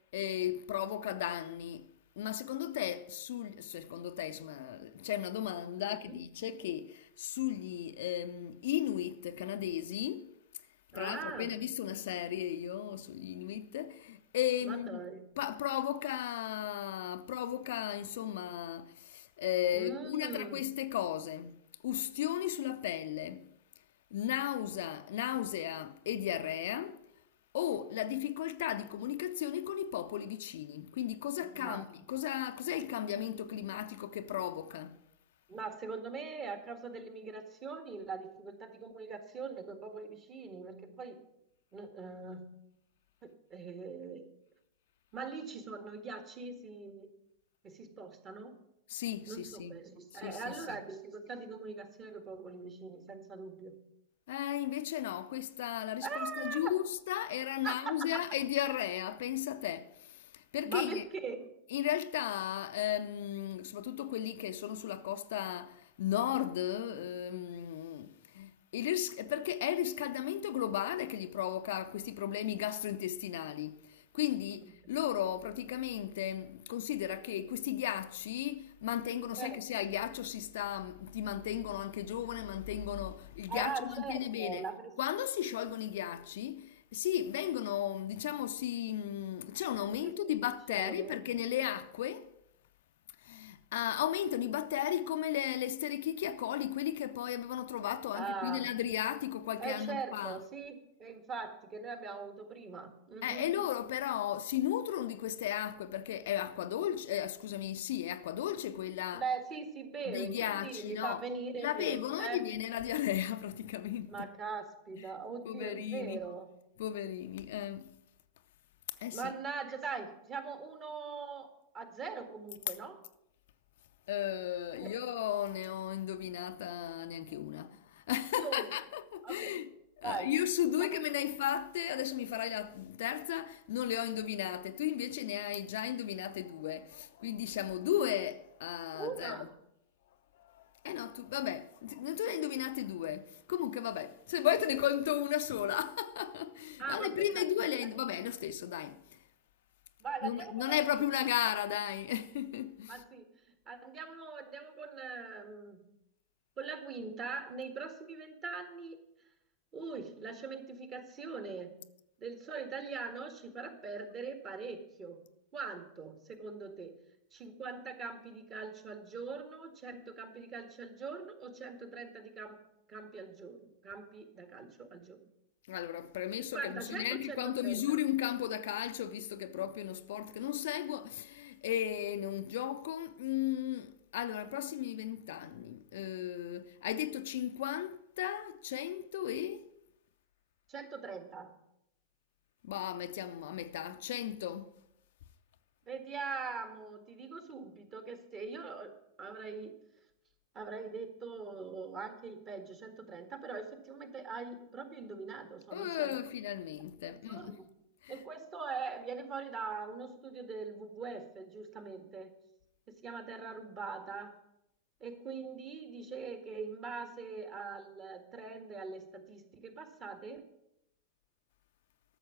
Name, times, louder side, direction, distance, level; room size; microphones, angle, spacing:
voice 1, 0.1-1.9 2.2-10.3 10.9-15.0 15.4-21.6 21.8-23.5 24.1-27.0 27.5-35.0 48.9-49.7 50.1-50.8 54.3-61.0 61.7-84.6 85.0-92.3 93.2-100.4 103.2-109.2 110.1-111.2 111.6-114.3 115.4-116.2 116.8-117.9 119.0-119.3 124.1-129.7 130.0-139.5 140.4-149.2 150.2-153.0 175.7-189.6 192.6-194.7 205.7-207.6 208.0-208.2, left 12 dB, 55° left, 0.5 m, -35 dB
voice 2, 5.8-6.2 10.9-11.5 14.6-15.3 19.7-20.7 31.4-31.8 35.5-41.2 41.7-42.5 43.2-44.3 45.1-47.1 47.6-48.6 49.3-53.8 56.0-56.7 57.6-58.2 60.6-61.5 74.8-74.9 79.4-79.6 83.5-84.9 90.0-90.3 90.7-91.2 98.1-98.7 99.6-103.5 109.1-112.4 114.1-116.5 119.1-123.0 124.8-124.9 128.3-128.7 129.2-129.6 130.0-130.3 130.8-131.2 138.9-139.5 146.8-147.4 150.0-150.8 152.9-153.3 153.7-155.9 156.6-159.0 159.7-161.8 162.2-165.2 165.5-167.0 167.3-172.6 172.9-175.2 176.5-178.0 190.7-191.6 195.9-199.8 200.5-206.2 207.1-207.6 208.1-212.3 212.9-214.3 215.0-220.5, right 4 dB, 30° right, 1.8 m, -42 dB
13.0 x 7.0 x 7.1 m
figure-of-eight pair, 90°, 0 cm